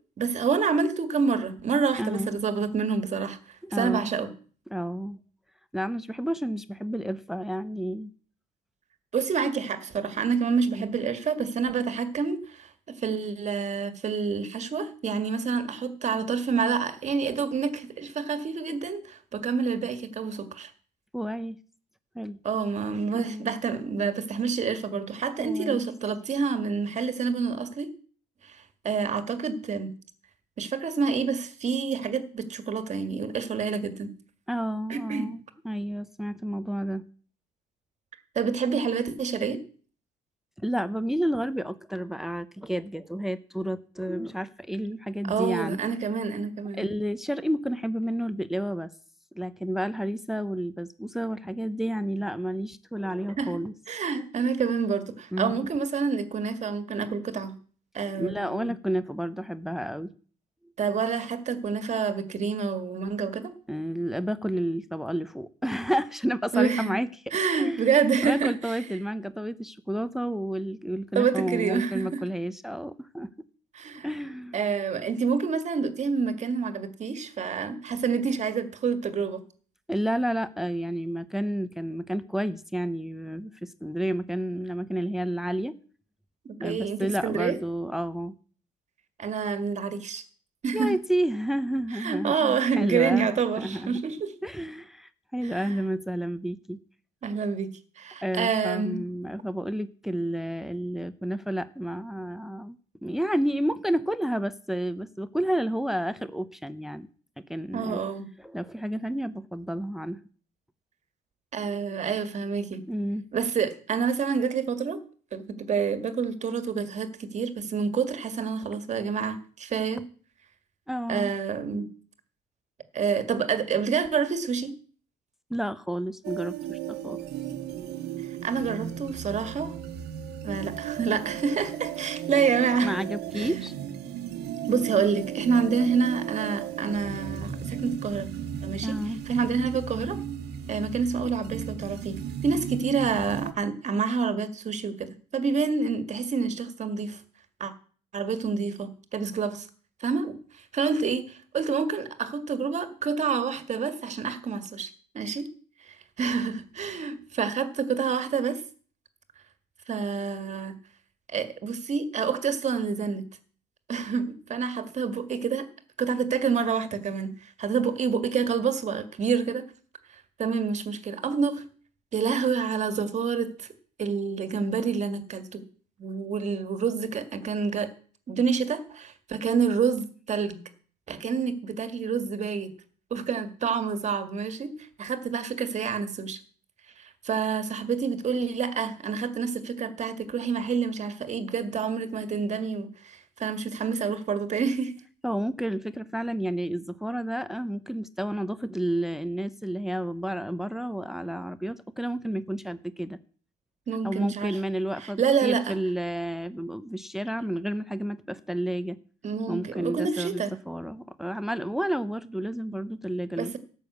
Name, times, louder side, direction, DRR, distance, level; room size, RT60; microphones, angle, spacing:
voice 1, 0.2-4.3 9.1-20.7 22.4-27.9 28.4-29.9 30.6-34.1 34.9-35.3 38.4-39.6 45.2-46.8 53.4-53.6 53.9-57.5 57.9-58.7 60.8-63.5 66.5-66.9 67.3-68.7 71.2-72.2 73.7-74.1 74.5-79.4 86.6-87.6 89.2-90.2 90.6-90.9 91.9-94.3 95.4-95.8 97.2-99.0 107.7-108.3 111.5-112.8 113.3-115.0 115.3-120.1 121.1-121.9 122.9-124.7 128.4-129.7 130.4-133.0 133.3-133.5 134.7-138.3 138.6-140.2 140.7-142.2 142.4-145.1 145.3-147.2 147.6-147.7 148.1-149.7 150.0-154.9 155.1-155.5 155.8-158.6 159.9-160.7 161.3-163.2 163.9-165.7 166.0-169.6 170.1-171.6 172.1-173.7 174.0-175.6 176.0-177.9 178.3-180.6 181.1-182.7 183.1-186.4 187.0-194.9 203.9-204.6 205.0-205.8 209.2-210.5 213.4-213.6, right 6 dB, 45° right, 10 dB, 1.9 m, -28 dB
voice 2, 2.0-2.5 3.6-4.1 4.7-5.2 5.7-8.1 10.7-10.9 21.1-21.6 22.1-22.4 23.1-23.5 25.4-25.9 34.5-37.0 40.6-45.8 46.8-48.9 49.3-53.7 55.3-55.7 58.1-60.1 63.7-67.1 67.5-73.3 74.0-74.6 79.9-85.7 86.6-88.3 90.7-93.3 93.6-94.0 94.4-96.8 98.2-102.8 103.0-107.1 107.5-108.0 108.4-110.2 112.9-113.3 120.9-121.3 125.5-127.2 132.8-133.7 138.8-139.2 195.2-203.2 204.0-209.0 209.5-213.6, right 1 dB, ahead, 13 dB, 0.7 m, -31 dB
sound 1, 126.2-143.5, right 10 dB, 75° right, 1.5 m, -35 dB
12.0 x 7.1 x 8.1 m, 0.42 s
cardioid pair, 110°, 17 cm